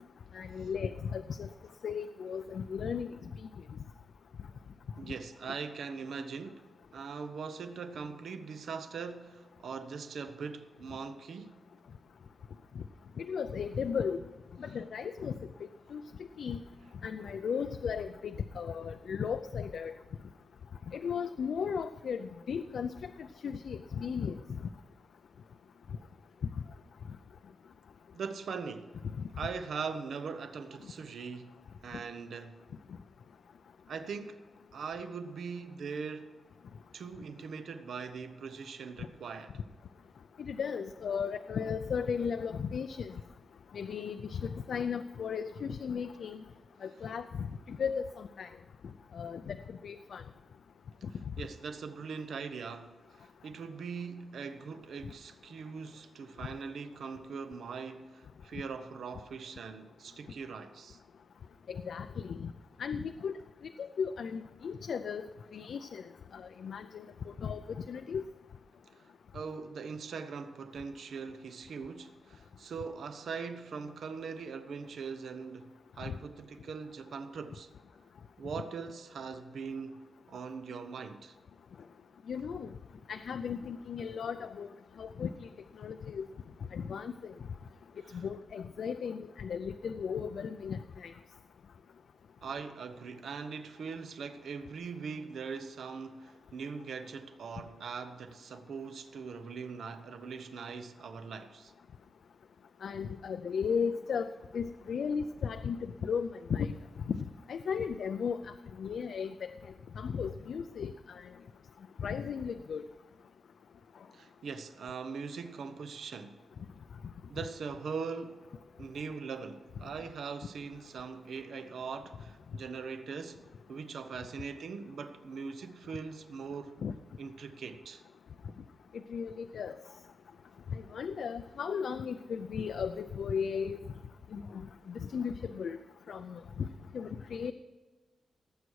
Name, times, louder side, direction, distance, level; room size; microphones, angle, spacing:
voice 1, 0.3-1.5 1.8-3.5 13.2-14.2 14.6-15.3 15.9-16.0 16.4-16.6 17.0-19.9 20.9-24.6 29.2-29.3 40.4-43.1 43.7-46.4 46.8-48.5 49.1-49.6 49.8-50.2 61.7-62.5 62.8-66.0 66.3-67.0 67.4-68.2 82.3-82.7 83.1-84.7 85.0-85.5 85.8-86.3 86.7-87.3 88.1-91.1 102.8-104.3 104.5-106.7 107.1-107.2 107.5-108.4 108.8-109.5 110.0-111.3 112.0-112.8 126.8-126.9 129.1-129.8 130.7-133.8 134.3-135.8 136.1-136.7 136.9-137.5, left 6 dB, 80° left, 0.5 m, -36 dB
voice 2, 5.0-11.6 28.1-28.9 29.4-31.5 31.8-32.6 33.9-34.4 34.7-36.4 36.9-39.5 51.4-61.0 68.9-75.7 76.0-77.7 78.4-80.0 80.3-81.4 88.1-88.2 92.4-101.7 114.1-116.4 117.3-118.5 118.8-126.8 127.2-128.0, right 5 dB, 85° right, 0.9 m, -41 dB
18.0 x 8.2 x 4.7 m
wide cardioid pair, 165°, 0 cm